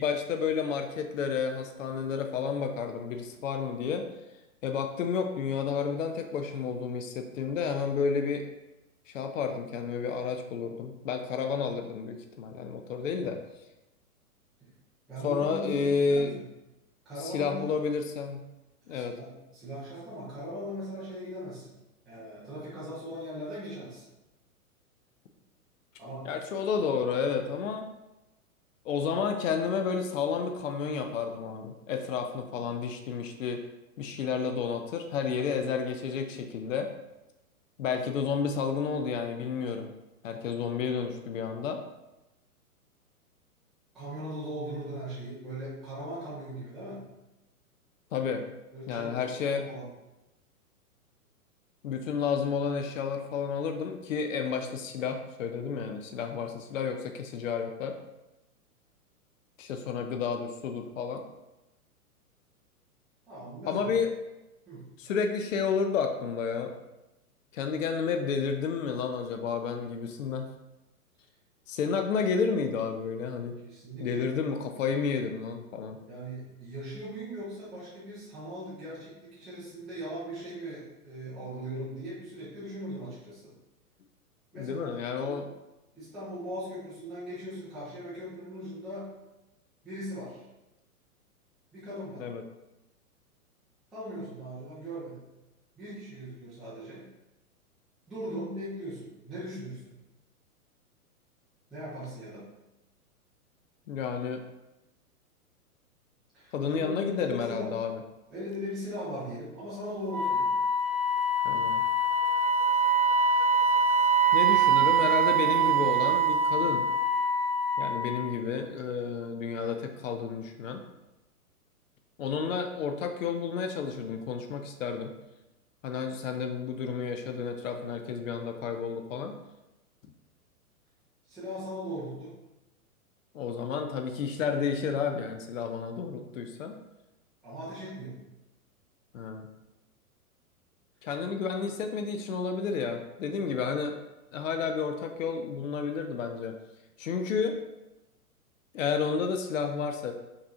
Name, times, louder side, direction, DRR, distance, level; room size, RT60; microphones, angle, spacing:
voice 1, 0.0-4.0 4.6-8.5 9.1-13.4 15.2-16.3 17.2-18.4 18.9-19.2 26.2-27.9 28.8-33.6 34.0-36.9 37.8-40.0 40.2-41.8 48.1-48.5 48.9-49.6 51.8-58.0 59.6-61.3 63.7-64.1 65.0-66.7 67.5-70.5 71.7-73.6 74.0-76.0 84.5-85.5 92.2-92.4 103.9-104.4 106.5-108.0 111.4-111.8 114.3-116.9 117.8-120.8 122.2-125.1 125.8-129.4 133.3-136.8 139.1-139.5 141.0-144.0 144.3-146.6 147.0-147.6 148.7-150.1, left 6 dB, 60° left, 5 dB, 0.5 m, -31 dB
voice 2, 15.1-16.4 17.0-17.7 18.9-21.7 22.0-24.0 26.0-26.3 43.9-47.0 48.7-49.9 56.7-56.8 63.3-63.9 64.7-64.9 73.6-74.3 76.1-83.5 84.5-84.9 85.2-85.3 85.9-89.1 89.8-90.4 91.7-92.2 93.9-95.2 95.8-97.1 98.1-99.9 101.7-102.5 106.3-107.8 108.3-110.5 131.3-132.3 137.4-138.2, equal, ahead, -13 dB, 0.4 m, -39 dB
Wind instrument woodwind instrument, 110.1-118.4, right 3 dB, 70° right, 0.6 m, -24 dB
5.3 x 2.8 x 2.4 m, 0.98 s
figure-of-eight pair, 110°, 45 cm